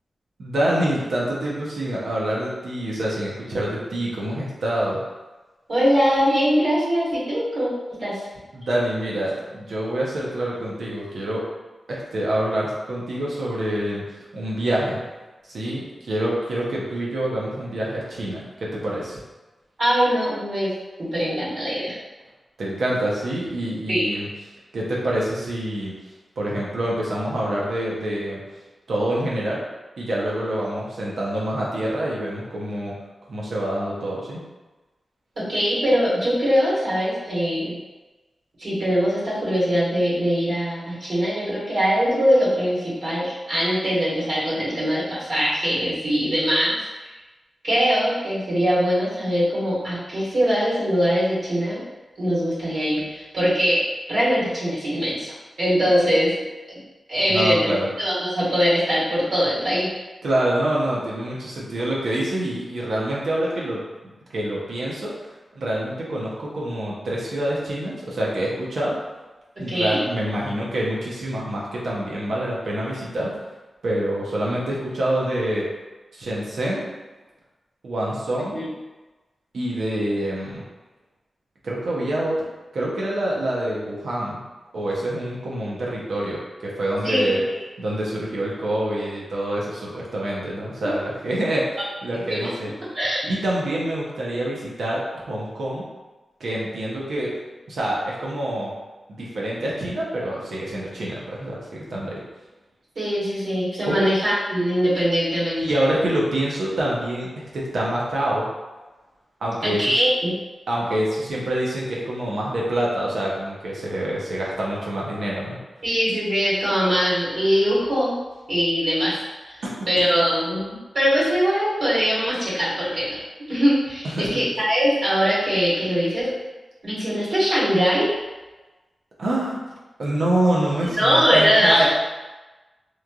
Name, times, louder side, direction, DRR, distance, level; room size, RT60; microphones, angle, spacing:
voice 1, 0.4-5.0 8.5-11.4 11.9-14.0 14.3-15.0 15.5-19.2 22.6-24.3 24.7-25.9 26.4-28.4 28.9-29.6 30.0-32.9 33.3-34.4 57.3-57.9 60.2-65.1 65.5-69.0 69.6-73.3 73.8-75.6 76.1-76.9 77.8-78.6 79.5-80.6 81.6-82.4 82.7-84.4 84.7-87.4 87.8-91.6 92.0-92.7 93.2-95.9 96.4-97.3 97.7-98.7 99.1-102.2 103.9-104.0 105.6-108.5 109.4-109.8 110.7-115.6 119.6-119.7 124.1-124.4 129.2-129.6 130.0-131.9, right 1 dB, 80° right, -5 dB, 0.7 m, -26 dB
voice 2, 5.7-7.7 8.0-8.3 19.8-22.0 23.7-24.1 35.3-37.7 38.6-46.8 47.0-47.1 47.6-51.8 52.2-53.8 54.1-56.4 56.7-56.8 57.1-59.9 69.5-70.0 78.5-78.7 87.0-87.2 90.8-90.9 92.1-92.5 92.8-93.2 102.9-105.8 109.6-110.3 115.8-118.2 118.5-119.2 119.5-119.6 119.9-123.2 123.5-126.3 126.8-128.1 131.0-131.9, equal, 65° right, -9 dB, 1.4 m, -22 dB
3.0 x 2.5 x 2.3 m, 1.2 s
wide cardioid pair, 105°, 0 cm